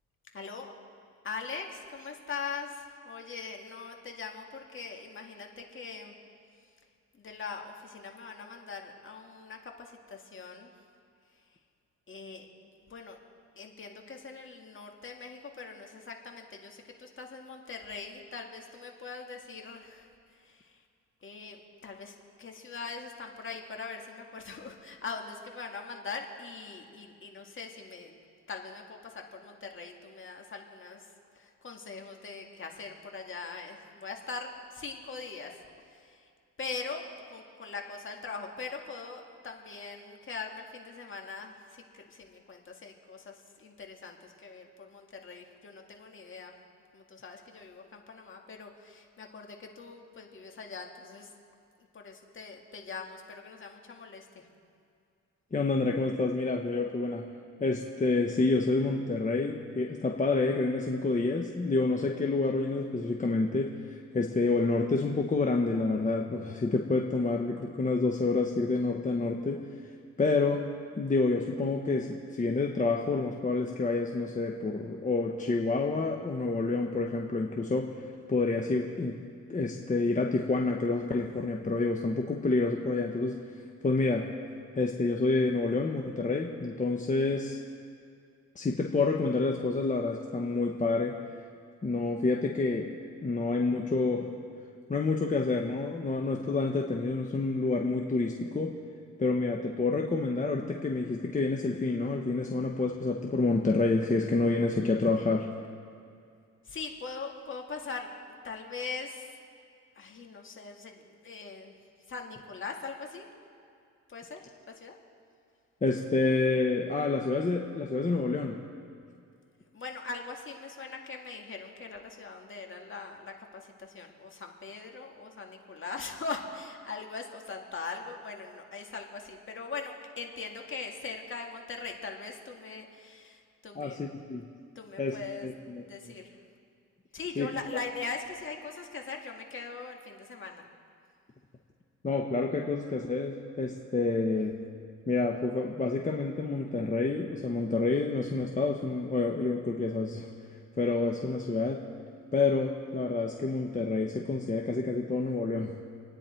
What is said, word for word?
Aló, Alex, ¿cómo estás? Oye, no te llamo porque imagínate que de la oficina me van a mandar a una capacitación. Eh, bueno, entiendo que es en el norte de México, pero no es exactamente. Yo sé que tú estás en Monterrey y tal vez tú me puedas decir, eh, tal vez qué ciudades están por ahí para ver si me acuerdo a dónde es que me van a mandar y, y- y no sé si me, tal vez me puedo pasar por Monterrey y tú me das algunos consejos de qué hacer por allá. Eh, Voy a estar cinco días, pero con, con la cosa del trabajo, pero puedo también quedarme el fin de semana si, que- si me cuentas si hay cosas interesantes que ver por Monterrey. Yo no tengo ni idea, como tú sabes que yo vivo acá en Panamá, pero me acordé que tú pues vives allá, entonces por eso te, te llamo, espero que no sea mucha molestia. ¿Qué onda, Andrea? ¿Cómo estás? Mira, primero que buena. Este, sí, yo soy de Monterrey. eh, Está padre, ¿eh? Que venga cinco días. Digo, no sé qué lugar vienes específicamente. Este, digo, el norte es un poco grande, la verdad. O sea, sí te puede tomar, yo creo que unas doce horas ir de norte a norte. Pero, digo, yo supongo que si, si vienes de trabajo, lo más probable es que vayas, no sé, por o Chihuahua o Nuevo León, por ejemplo. Incluso podrías ir, in- este, ir a Tijuana, que es Baja California, pero digo, está un poco peligroso por allá. Entonces, pues mira, este, yo soy de Nuevo León, Monterrey. Entonces, sí te puedo recomendar las cosas, la verdad es que está muy padre. No, fíjate que no hay mucho, no hay mucho que hacer, ¿no? No, no está tan entretenido, no es un lugar muy turístico, pero mira, te puedo recomendar, ahorita que me dijiste que vienes el fin, ¿no? El fin de semana puedes pasarte por Monterrey, si es que no vienes aquí a trabajar. Sí, puedo, puedo pasar, tal vez, ay, no sé, se- eh, San Nicolás, algo así, ¿puede ser la ciudad? Este, ah, las ciudades de, las ciudades de Nuevo León. Bueno, algo así me suena que me dijeron que era la ciudad donde era la, la capacitación, o San Pedro, o San Nicolás, o algo así, o Santa algo, bueno, no, es algo así, pero bueno, entiendo que es cerca de Monterrey, tal vez tú me, tú Ah, sí, sí, me, sí. tú me puedes Este, decir. Sí, yo, sí, la, la idea es que si hay cosas que hacer, yo me quedo el fin de semana. no, claro que hay cosas que hacer. Este, mira, pues ba- básicamente Monterrey, o sea, Monterrey no es un estado, es un, bueno, yo creo que ya sabes eso, pero es una ciudad. Pero la verdad es que Monterrey se considera casi casi todo Nuevo León.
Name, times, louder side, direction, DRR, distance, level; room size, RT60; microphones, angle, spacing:
voice 1, 0.3-0.7 1.2-6.1 7.2-10.7 12.1-13.2 13.6-20.1 20.4-20.8 21.2-28.2 28.5-31.1 31.4-35.6 35.8-36.2 36.6-46.5 46.9-51.3 51.9-54.5 106.7-108.1 108.4-109.3 110.0-111.7 112.1-113.3 114.1-114.4 114.8-115.0 119.7-134.0 134.8-135.5 135.8-136.4 137.1-140.6, left 4 dB, 40° left, 2 dB, 2.2 m, -41 dB
voice 2, 55.5-57.2 57.6-69.6 70.2-70.6 71.0-79.2 79.5-83.4 83.8-84.3 84.7-87.6 88.5-91.2 91.8-92.9 93.2-94.3 94.9-98.8 99.2-105.5 115.8-118.6 133.8-134.4 135.0-135.2 135.4-136.1 137.4-137.5 142.0-144.6 145.1-150.3 150.8-151.8 152.3-155.7, left 3 dB, 25° left, 1 dB, 1.2 m, -28 dB
28.0 x 9.8 x 4.5 m, 2.3 s
cardioid pair, 90°, 30 cm